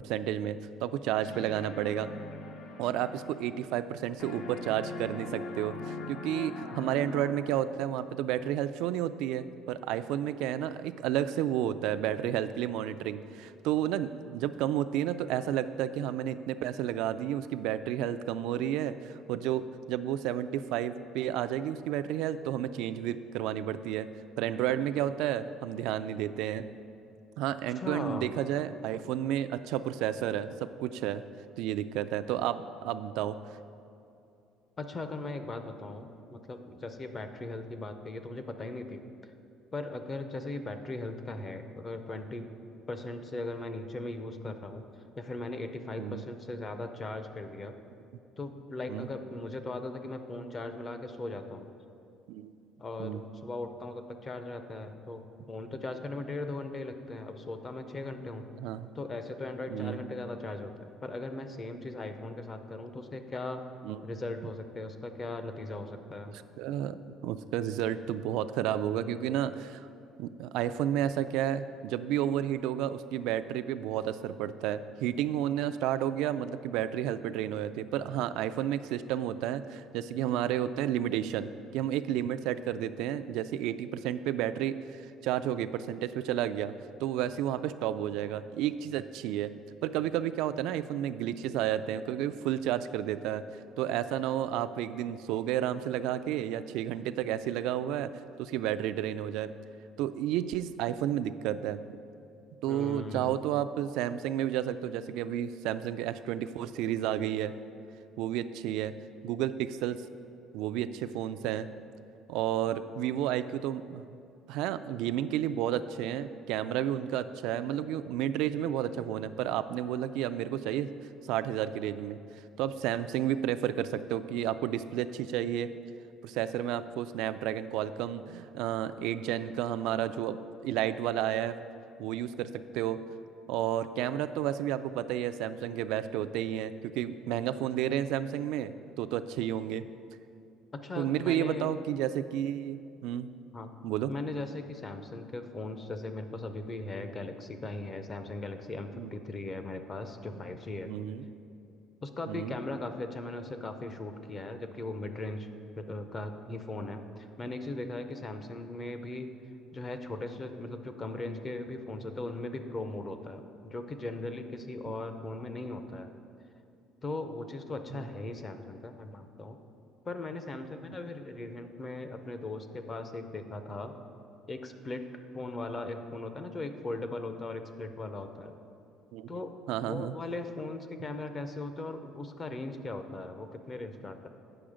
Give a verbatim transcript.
Percentage में, तो आपको चार्ज पे लगाना पड़ेगा। और आप इसको पचासी परसेंट से ऊपर चार्ज कर नहीं सकते हो, क्योंकि हमारे एंड्रॉयड में क्या होता है, वहाँ पे तो बैटरी हेल्थ शो नहीं होती है, पर आईफोन में क्या है ना, एक अलग से वो होता है बैटरी हेल्थ के लिए मॉनिटरिंग। तो ना जब कम होती है ना, तो ऐसा लगता है कि हाँ मैंने इतने पैसे लगा दिए, उसकी बैटरी हेल्थ कम हो रही है, और जो जब वो पचहत्तर पे आ जाएगी उसकी बैटरी हेल्थ, तो हमें चेंज भी करवानी पड़ती है। पर एंड्रॉयड में क्या होता है, हम ध्यान नहीं देते हैं। हाँ, एंड टू एंड देखा जाए आईफोन में अच्छा प्रोसेसर है, सब कुछ है, तो ये दिक्कत है। तो आप आप बताओ। अच्छा, अगर मैं एक बात बताऊँ, मतलब जैसे ये बैटरी हेल्थ की बात कही है तो मुझे पता ही नहीं थी। पर अगर जैसे ये बैटरी हेल्थ का है, अगर ट्वेंटी परसेंट से अगर मैं नीचे में यूज़ कर रहा हूँ, या फिर मैंने एटी फाइव हम्म परसेंट से ज़्यादा चार्ज कर दिया, तो लाइक हम्म अगर मुझे तो आदत है कि मैं फ़ोन चार्ज में लगा के सो जाता हूँ, और हम्म सुबह उठता हूँ तब तक चार्ज रहता है, तो फ़ोन तो चार्ज करने में डेढ़ दो घंटे ही लगते हैं। अब सोता मैं छः घंटे हूँ, हाँ तो ऐसे तो एंड्रॉयड चार घंटे हम्म ज़्यादा चार्ज होता है। पर अगर मैं सेम चीज़ आईफोन के साथ करूँ तो उसके क्या हम्म रिजल्ट हो सकते हैं, उसका क्या नतीजा हो सकता है? उसका उसका रिजल्ट तो बहुत ख़राब होगा, क्योंकि ना आईफोन में ऐसा क्या है, जब भी ओवर हीट होगा उसकी बैटरी पे बहुत असर पड़ता है। हीटिंग होना स्टार्ट हो गया मतलब कि बैटरी हेल्थ पे ड्रेन हो जाती है। पर हाँ, आईफोन में एक सिस्टम होता है, जैसे कि हमारे होता है लिमिटेशन, कि हम एक लिमिट सेट कर देते हैं। जैसे अस्सी परसेंट पे बैटरी चार्ज हो गई, परसेंटेज पे चला गया, तो वैसे ही वहाँ पे स्टॉप हो जाएगा। एक चीज़ अच्छी है, पर कभी कभी क्या होता है ना, आईफोन में ग्लिचेस आ जाते हैं, कभी कभी फुल चार्ज कर देता है। तो ऐसा ना हो आप एक दिन सो गए आराम से लगा के, या छः घंटे तक ऐसे लगा हुआ है तो उसकी बैटरी ड्रेन हो जाए, तो ये चीज़ आईफोन में दिक्कत है। तो चाहो तो हम्म। आप सैमसंग में भी जा सकते हो, जैसे कि अभी सैमसंग के एस ट्वेंटी फोर सीरीज़ आ गई है, वो भी अच्छी है। गूगल पिक्सल्स, वो भी अच्छे फ़ोन्स हैं। और वीवो आई क्यू तो हाँ, गेमिंग के लिए बहुत अच्छे हैं, कैमरा भी उनका अच्छा है, मतलब कि मिड रेंज में बहुत अच्छा फ़ोन है। पर आपने बोला कि अब मेरे को चाहिए साठ हज़ार की रेंज में, तो आप सैमसंग भी प्रेफर कर सकते हो कि आपको डिस्प्ले अच्छी चाहिए। प्रोसेसर में आपको स्नैपड्रैगन क्वालकॉम एट जेन का हमारा जो इलाइट वाला आया है वो यूज़ कर सकते हो। और कैमरा तो वैसे भी आपको पता ही है, सैमसंग के बेस्ट होते ही हैं, क्योंकि महंगा फ़ोन दे रहे हैं सैमसंग में, तो तो अच्छे ही होंगे। अच्छा, तो मेरे को ये मैंने बताओ कि जैसे कि हाँ, हम्म बोलो। मैंने जैसे कि सैमसंग के फ़ोन्स, जैसे मेरे पास अभी भी है गैलेक्सी का ही है, Samsung Galaxy M fifty three है मेरे पास, जो फाइव जी है। हम्म उसका भी कैमरा हम्म काफ़ी अच्छा है, मैंने उससे काफ़ी शूट किया है, जबकि वो मिड रेंज का ही फ़ोन है। मैंने एक चीज़ देखा है कि सैमसंग में भी जो है छोटे से, मतलब जो कम रेंज के भी फ़ोन्स होते हैं उनमें भी प्रो मोड होता है, जो कि जनरली किसी और फ़ोन में नहीं होता है। तो वो चीज़ तो अच्छा है ही सैमसंग का, मैं मानता हूँ। पर मैंने सैमसंग में ना अभी रिसेंट में अपने दोस्त के पास एक देखा था, एक स्प्लिट फ़ोन वाला एक फ़ोन होता है ना, जो एक फोल्डेबल होता है और एक स्प्लिट वाला होता है। तो हम्म, हाँ हाँ वो हाँ। वाले फ़ोन्स के कैमरा कैसे होते हैं और उसका रेंज क्या होता है, वो कितने रेंज का आता है?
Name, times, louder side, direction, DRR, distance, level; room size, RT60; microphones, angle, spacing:
voice 1, 0.0-2.1 2.8-24.1 24.4-26.6 27.4-31.2 31.6-33.4 46.0-46.2 48.9-49.1 52.3-52.5 53.0-53.2 58.6-58.9 59.7-60.0 63.8-64.0 66.6-69.9 70.2-86.7 87.0-89.5 89.8-93.4 93.8-99.5 100.0-101.8 102.6-107.5 108.2-108.9 109.2-110.0 110.5-111.7 112.3-114.1 114.5-120.9 121.2-122.2 122.6-125.7 126.2-131.6 132.0-133.0 133.5-139.8 141.0-143.3 143.8-144.1 148.9-149.1 150.9-151.3 152.3-152.5 164.9-165.0 167.9-168.0 179.1-179.3 179.7-180.1, right 11 dB, 80° right, 12 dB, 0.3 m, -31 dB
nice wave, 1.2-7.8, left 3 dB, 65° left, 0.8 m, -42 dB
voice 2, 27.7-28.3 34.8-39.0 39.7-42.5 42.9-44.8 45.2-47.8 48.4-51.7 52.8-55.2 55.5-58.5 59.0-63.6 64.0-66.4 102.7-103.3 140.7-141.7 143.5-143.7 144.1-150.9 152.0-155.5 155.8-159.3 159.7-166.1 167.0-169.6 170.1-173.9 174.5-175.0 175.3-178.5 179.3-179.5 179.8-184.3, left 2 dB, 25° left, 8 dB, 0.6 m, -38 dB
8.9 x 6.2 x 5.0 m, 2.7 s
cardioid pair, 145°, 0 cm